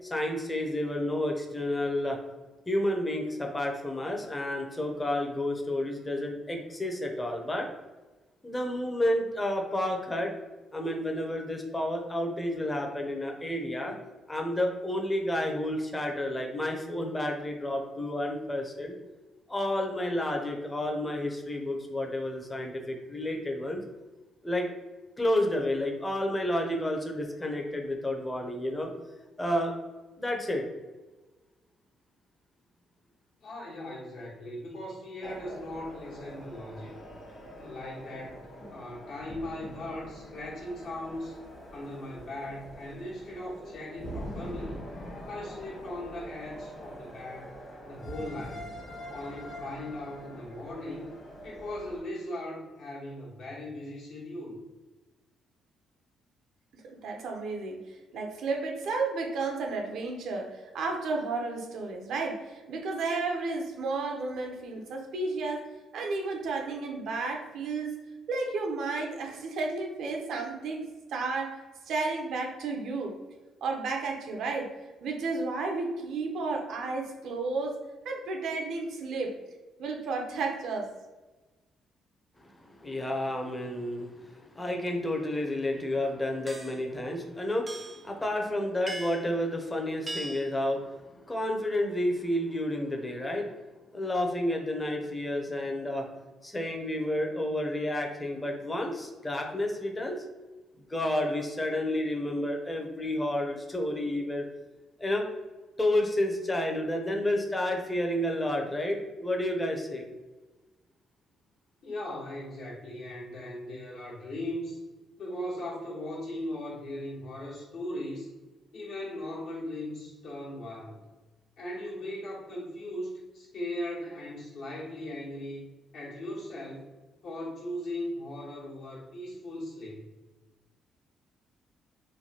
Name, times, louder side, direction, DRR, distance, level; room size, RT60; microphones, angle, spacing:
voice 1, 0.0-2.2 2.7-7.7 8.4-10.3 10.7-13.9 14.3-19.0 19.5-23.8 24.4-24.7 25.2-28.9 29.4-29.7 30.2-30.7 82.4-93.5 93.9-96.1 96.4-100.2 100.9-104.4 105.0-105.2 105.8-110.1, left 1 dB, 20° left, 2 dB, 0.6 m, -30 dB
voice 2, 33.4-37.0 37.6-41.4 41.7-44.8 45.3-47.5 47.8-48.6 49.1-51.1 51.4-54.6 111.8-114.8 115.2-118.3 118.7-121.0 121.6-125.6 125.9-126.8 127.2-130.1, left 1 dB, 75° left, -5 dB, 1.2 m, -38 dB
sound 1, 35.2-52.0, equal, 40° left, 1.0 m, -44 dB
voice 3, 56.7-65.7 65.9-68.0 68.3-73.2 73.6-74.7 75.0-77.8 78.0-79.4 79.8-80.9, right 3 dB, 75° right, 2 dB, 0.6 m, -32 dB
sound 2, 86.5-86.8 87.7-88.1 88.9-89.3 90.1-90.5, right 2 dB, 30° right, 0.4 m, -39 dB
3.2 x 2.2 x 2.8 m, 1.2 s
cardioid pair, 90°, 0 cm